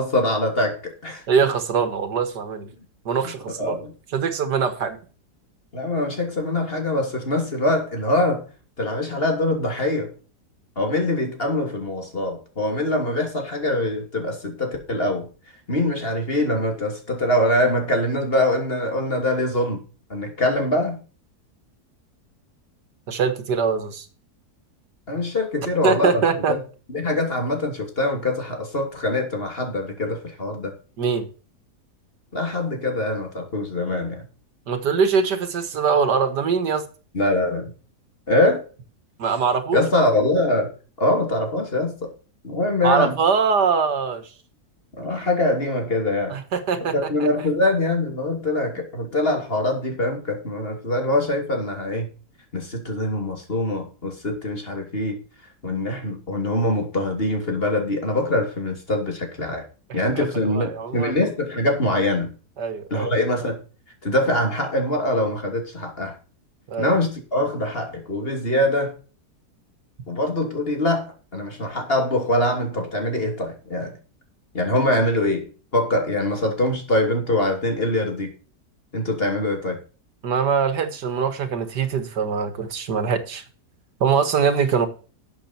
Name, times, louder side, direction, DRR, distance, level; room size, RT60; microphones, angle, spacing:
voice 1, 0.0-1.2 3.6-3.9 5.7-8.4 8.8-10.1 10.8-15.3 15.7-19.8 20.1-21.0 25.1-26.2 26.5-26.6 26.9-30.7 32.3-34.2 37.1-37.7 38.3-38.6 39.7-40.7 41.0-42.1 42.4-43.1 45.0-46.4 46.9-52.1 52.5-55.2 55.6-59.6 59.9-62.3 62.9-63.6 64.0-66.1 66.8-68.9 70.1-73.9 74.5-75.5 75.7-78.3 78.9-79.8, left 1 dB, 35° left, 3 dB, 3.2 m, -23 dB
voice 2, 1.3-2.7 3.1-3.8 4.1-5.0 23.1-24.1 25.8-26.6 31.0-31.3 34.7-36.9 39.2-39.8 42.8-44.3 46.3-47.3 59.9-61.2 62.6-63.1 66.7-66.9 80.2-83.4 84.0-84.9, right 6 dB, 90° right, 10 dB, 2.2 m, -23 dB
12.5 x 8.0 x 4.4 m, 0.36 s
omnidirectional pair, 1.7 m